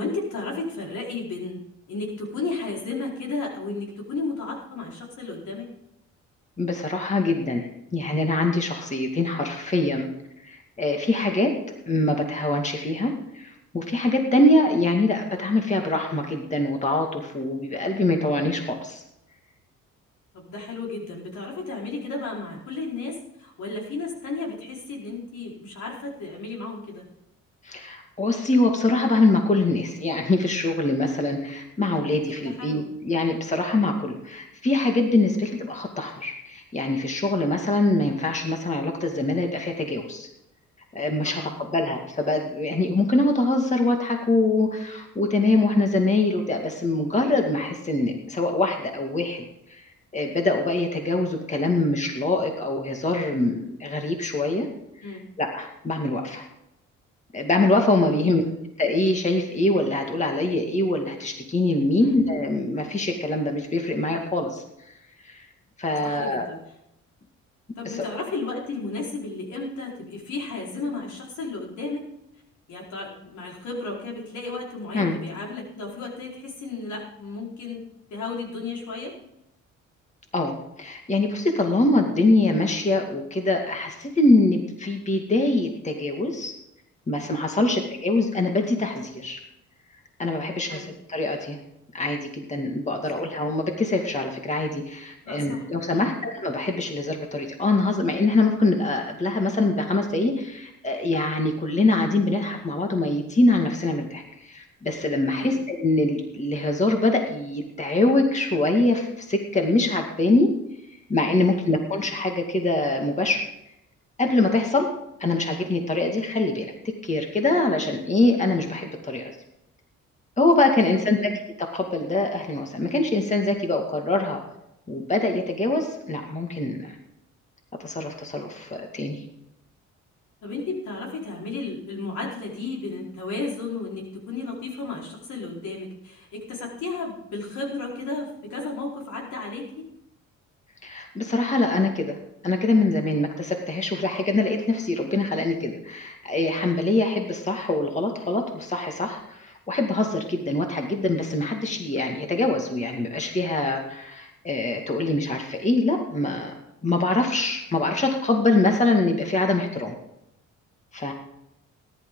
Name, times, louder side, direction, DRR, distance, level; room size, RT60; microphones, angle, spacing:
voice 1, 0.0-1.6 1.9-5.7 11.2-11.4 20.3-27.1 32.4-32.9 35.3-35.4 41.2-41.6 55.0-55.3 58.0-58.7 62.0-62.2 66.0-66.6 67.8-72.1 72.7-79.1 90.7-90.9 92.9-93.2 95.2-96.1 105.4-105.6 111.4-111.7 120.8-121.3 130.4-139.8, left 3 dB, 75° left, -2 dB, 4.7 m, -33 dB
voice 2, 6.6-10.1 10.4-11.5 11.9-19.0 27.6-40.3 40.9-49.8 50.1-54.7 55.1-56.5 57.3-58.4 58.8-64.6 65.2-65.5 65.8-66.5 67.9-68.1 74.9-75.2 80.3-86.5 87.1-89.4 90.2-91.6 91.9-110.5 111.1-113.4 114.2-114.9 115.2-119.4 120.4-121.3 121.6-124.4 124.9-127.0 127.8-129.2 140.8-142.2 142.4-156.5 156.8-160.0 160.9-161.1, left 2 dB, 25° left, 3 dB, 2.1 m, -24 dB
18.5 x 11.5 x 3.9 m, 0.82 s
cardioid pair, 90°, 30 cm